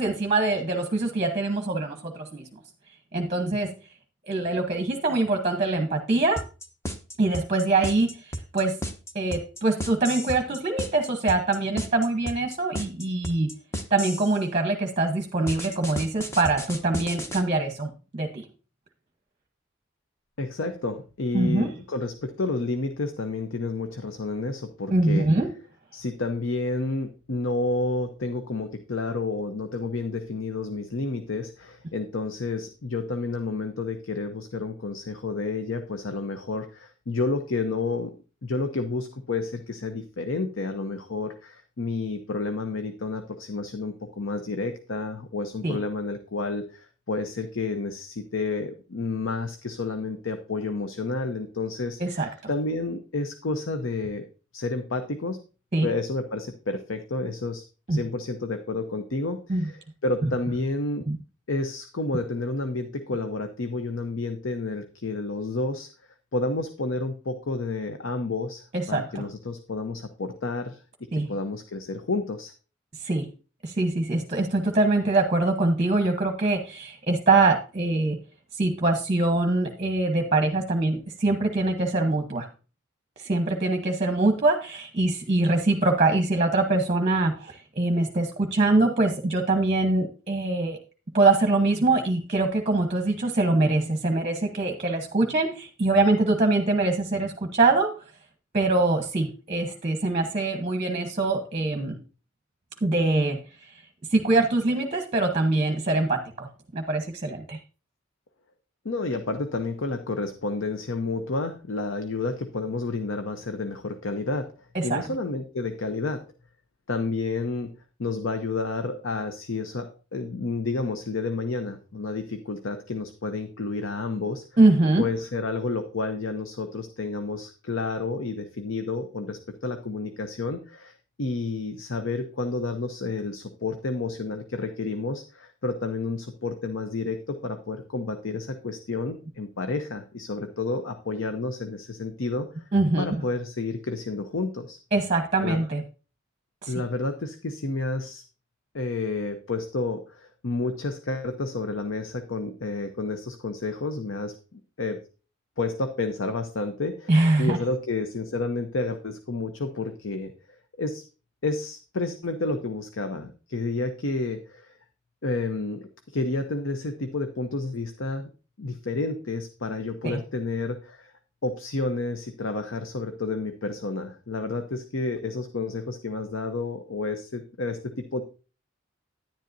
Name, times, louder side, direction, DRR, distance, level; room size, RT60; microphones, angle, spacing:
voice 1, 0.0-2.5 3.1-3.7 4.3-6.4 7.2-8.8 9.1-13.5 13.9-18.4 21.3-21.7 24.9-25.5 45.6-45.8 52.0-52.3 55.7-55.9 57.9-58.0 59.5-59.7 61.1-61.2 68.7-69.3 71.1-71.3 73.0-73.3 73.6-78.2 78.5-82.5 83.2-90.8 91.1-97.9 98.5-102.0 102.8-103.7 104.1-107.6 114.7-115.0 124.6-125.0 142.7-143.2 144.9-145.8 146.6-146.7 157.1-157.6 170.0-170.2, right 2 dB, 35° right, 5 dB, 1.0 m, -23 dB
sound 1, 6.4-14.4 15.5-17.4, equal, 15° left, 0.9 m, -33 dB
voice 2, 20.4-25.3 25.9-38.1 38.4-54.3 54.5-55.4 55.8-57.6 57.9-61.1 61.5-65.9 66.3-70.8 71.1-72.5 108.8-116.2 116.9-117.7 118.0-124.4 125.0-142.6 143.0-144.8 145.4-145.6 146.7-148.2 148.7-155.0 155.6-160.3 160.8-161.0 161.4-164.7 165.2-168.3 168.6-171.1 171.4-178.2, left 3 dB, 70° left, 8 dB, 0.7 m, -30 dB
10.5 x 10.5 x 2.7 m, 0.35 s
head